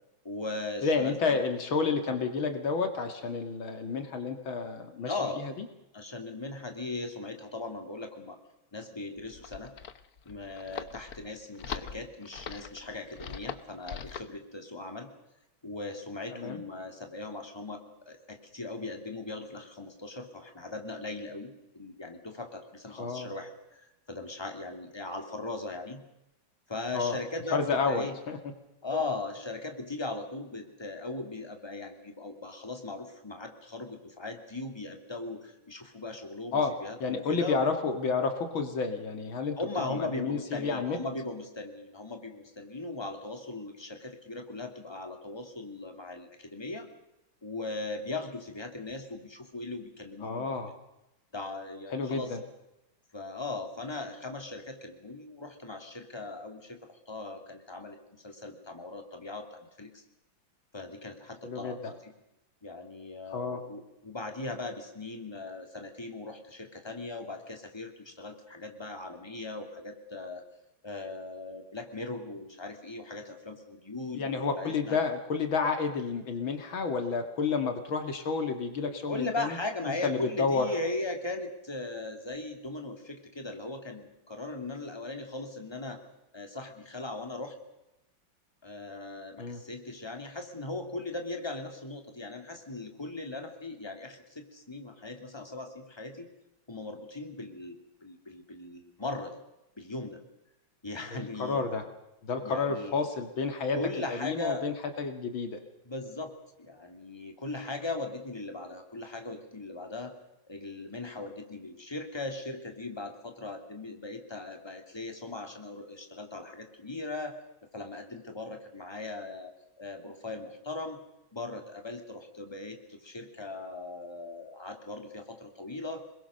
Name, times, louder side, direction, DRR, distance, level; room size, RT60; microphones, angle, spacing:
voice 1, 0.2-1.4 5.1-5.5 5.9-8.4 8.7-9.7 10.2-15.1 15.6-26.0 26.7-28.1 28.8-37.7 39.6-46.9 47.4-50.6 51.3-52.4 53.1-58.0 58.2-60.0 60.7-62.1 62.6-70.4 70.8-75.0 79.1-86.0 86.3-87.6 88.6-96.3 96.7-99.4 99.8-100.2 100.8-101.6 102.4-103.0 103.7-104.6 105.8-106.3 106.6-110.1 110.5-117.4 117.7-119.5 119.8-121.0 121.3-126.0, left 2 dB, 10° left, 4 dB, 2.8 m, -39 dB
voice 2, 0.8-5.7 16.3-16.6 23.0-23.3 26.9-27.2 27.5-28.4 36.5-36.7 37.0-39.6 39.9-41.0 50.2-50.7 51.9-52.4 61.4-61.9 63.3-63.6 74.2-79.6 79.9-80.7 89.4-89.6 101.1-101.8 102.2-105.6, left 4 dB, 80° left, 6 dB, 2.8 m, -30 dB
sound 1, 9.2-14.3, left 7 dB, 55° left, 1.4 m, -41 dB
28.0 x 21.5 x 6.6 m, 0.91 s
omnidirectional pair, 2.1 m